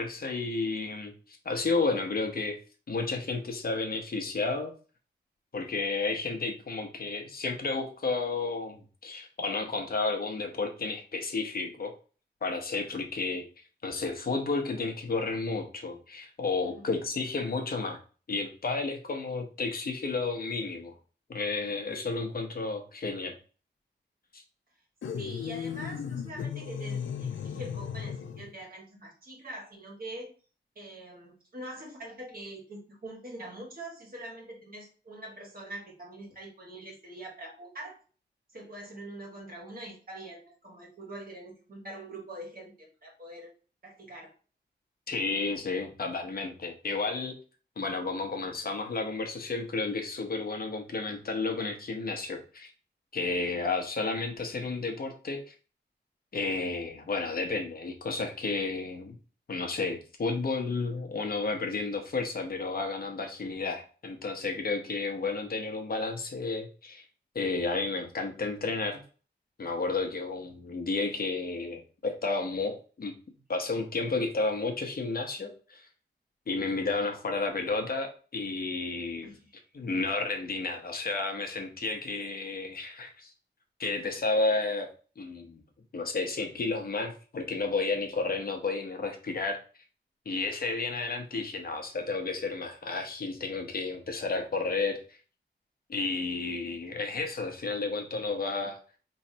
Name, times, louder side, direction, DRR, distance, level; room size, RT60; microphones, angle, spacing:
voice 1, 0.0-2.6 2.9-4.7 5.5-11.9 12.4-13.5 13.8-18.0 18.3-20.9 21.3-23.3 24.3-24.4 45.1-47.4 47.8-52.7 53.1-55.5 56.3-59.2 59.5-67.0 67.3-69.0 69.6-73.1 73.5-75.9 76.5-79.3 79.7-83.3 83.8-85.6 85.9-89.6 90.3-95.2 95.9-98.8, left 3 dB, 50° left, 4 dB, 0.9 m, -32 dB
sound 1, 25.0-28.5, left 7 dB, 85° left, 0.6 m, -36 dB
voice 2, 25.1-30.3 30.7-38.0 38.5-43.5 43.8-44.3 53.5-53.6 79.2-79.5, right 1 dB, 50° right, -1 dB, 1.7 m, -44 dB
4.7 x 3.1 x 2.8 m, 0.37 s
wide cardioid pair, 155°, 19 cm